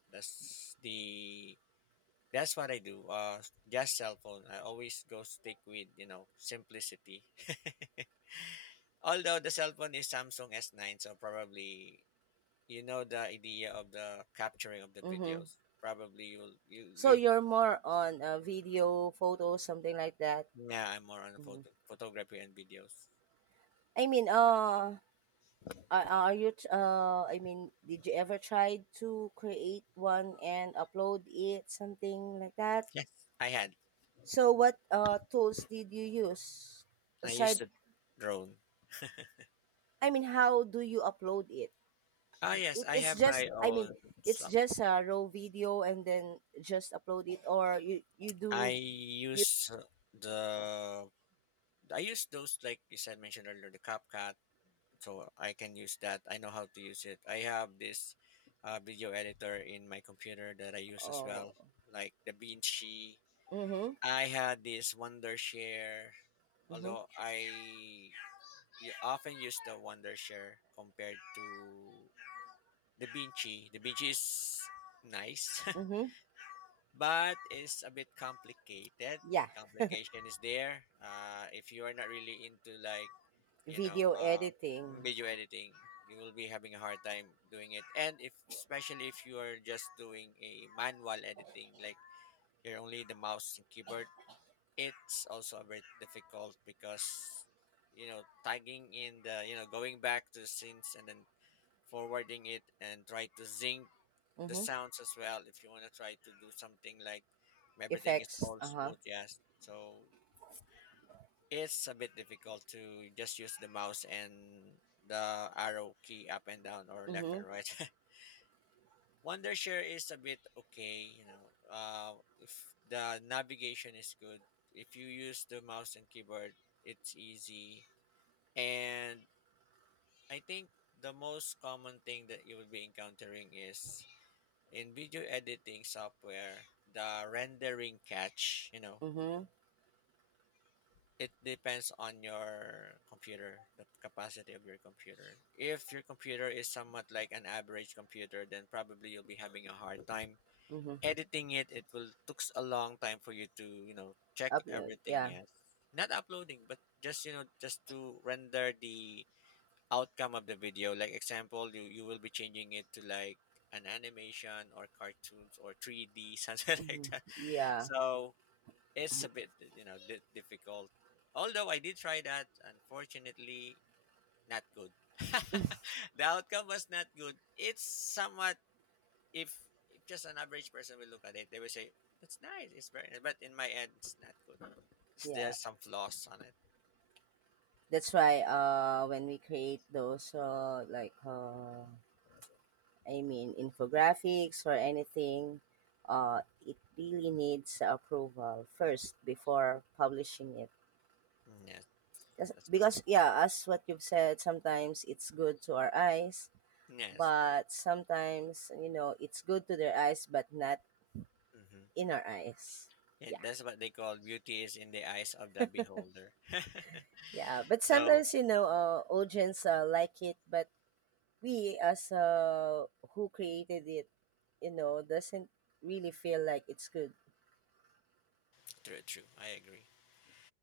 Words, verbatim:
That's the that's what I do. Uh, just cell phone. I always go stick with you know simplicity. Although the cell phone is Samsung S nine, so probably you know the idea of the capturing of the Mm-hmm. videos. Probably you'll you So you you're more on uh, video, photos, something like that. yeah. I'm more on Mhm. photo photography and videos. I mean, uh, are, are you? t- Uh, I mean, did you ever try to create one and upload it, something like that? Yes, I had. So, what uh tools did you use I used aside? a drone. I mean, how do you upload it? Ah yes, It, I it's have just. my I mean, own it's stuff. just a raw video and then just upload it, or you you I do. You, use uh, the I use those like you said mentioned earlier the CapCut, so I can use that. I know how to use it. I have this uh, video editor in my computer that I use as well, oh. like the Beanshy. Mm-hmm. I had this Wondershare, Mm-hmm. although I you often use the Wondershare compared to the Beanchy. The Beanchy is nice, Mm-hmm. but it's a bit complicated. Yeah. Complication is there. Uh, if you are not really into like you know Video uh, editing. video editing, you will be having a hard time doing it. And if especially if you are just doing a manual editing, like you're only the mouse and keyboard, it's also a bit difficult because you know tagging in the you know going back to the scenes and then forwarding it and try to sync the Mm-hmm. sounds as well if you want to try to do something like everything is Effects. all Uh-huh. smooth, yes, so it's a bit difficult to just use the mouse and the arrow key up and down or left and Mm-hmm. right. Wondershare is a bit okay, you know uh, if the navigation is good, if you use the mouse and keyboard it's easy. And I think the most common thing that you will be encountering is in video editing software, the rendering cache, you know, Mm-hmm. it depends on your computer, the capacity of your computer. If your computer is somewhat like an average computer, then probably you'll be having a hard time Mm-hmm. editing it. It will took a long time for you to, you know, check Upload. everything. Yeah. Yes. Not uploading, but just, you know, just to render the outcome of the video. Like example, you, you will be changing it to like an animation or cartoons or three D, something like Mm-hmm. that. Yeah. So it's a bit you know di- difficult, although I did try that, unfortunately not good. The outcome was not good. It's somewhat, if, if just an average person will look at it, they will say it's nice, it's very nice, but in my end it's not good. Yeah. There's some flaws on it. That's why uh when we create those uh like uh I mean infographics or anything, uh it really needs approval first before publishing it. Mm, yes, Yes, that's correct. because yeah, as what you've said, sometimes it's good to our eyes, Yes. but sometimes you know it's good to their eyes but not Mm-hmm. in our eyes. Yeah, Yeah. that's what they call beauty is in the eyes of the beholder. Yeah, but So sometimes you know uh, audience uh, like it, but we as uh, who created it, you know, doesn't really feel like it's good. true, true, I agree.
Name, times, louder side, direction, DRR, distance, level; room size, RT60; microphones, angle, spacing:
voice 1, 0.1-1.6 2.3-7.7 8.3-12.0 12.7-15.5 15.8-17.2 20.6-21.6 21.9-22.9 25.6-25.9 30.8-30.9 32.9-33.1 33.4-33.7 34.2-34.3 35.6-35.7 37.2-37.7 38.2-38.6 38.9-39.5 42.3-44.0 44.2-44.5 48.5-49.8 50.1-51.1 51.9-54.3 55.0-61.5 61.9-63.2 63.5-66.3 66.7-72.6 73.0-83.2 83.7-84.5 84.8-92.4 92.6-94.3 94.8-96.6 96.8-97.4 97.9-101.2 101.9-104.0 104.5-107.2 107.5-109.4 109.6-110.1 110.7-111.0 111.5-114.8 115.0-118.4 119.2-120.4 120.7-124.4 124.7-126.5 126.8-127.9 128.6-129.3 130.2-130.7 131.0-134.3 134.7-139.0 141.2-143.7 144.0-155.5 155.9-156.8 157.0-159.6 159.9-163.4 163.7-168.3 169.0-170.9 171.3-173.8 174.5-174.9 175.2-178.6 179.3-179.6 180.1-181.9 182.4-184.8 185.2-186.5 192.3-192.4 201.5-201.8 202.8-202.9 206.9-207.3 211.5-211.9 213.2-218.2 228.6-230.5, left 9 dB, 70° left, 1.9 m, -42 dB
voice 2, 15.0-15.5 17.0-20.4 21.4-21.6 24.0-25.0 25.9-32.9 34.3-36.8 37.2-37.6 40.0-41.7 42.9-43.9 44.3-48.7 49.3-49.4 61.0-61.4 63.5-64.0 66.7-67.0 75.8-76.1 79.3-79.5 79.8-80.0 83.7-85.0 104.4-104.7 107.9-108.9 110.4-110.6 117.1-117.4 139.0-139.5 150.7-151.0 154.5-155.3 167.4-167.9 175.5-175.7 185.2-185.5 187.9-191.9 193.1-195.6 196.1-200.7 202.4-206.5 207.2-210.8 211.1-211.2 212.0-212.9 213.3-213.5 215.6-215.7 217.3-220.6 221.4-222.9 223.2-224.0 224.6-225.5 225.8-227.1, right 9 dB, 75° right, 0.8 m, -33 dB
open air
omnidirectional pair, 2.3 m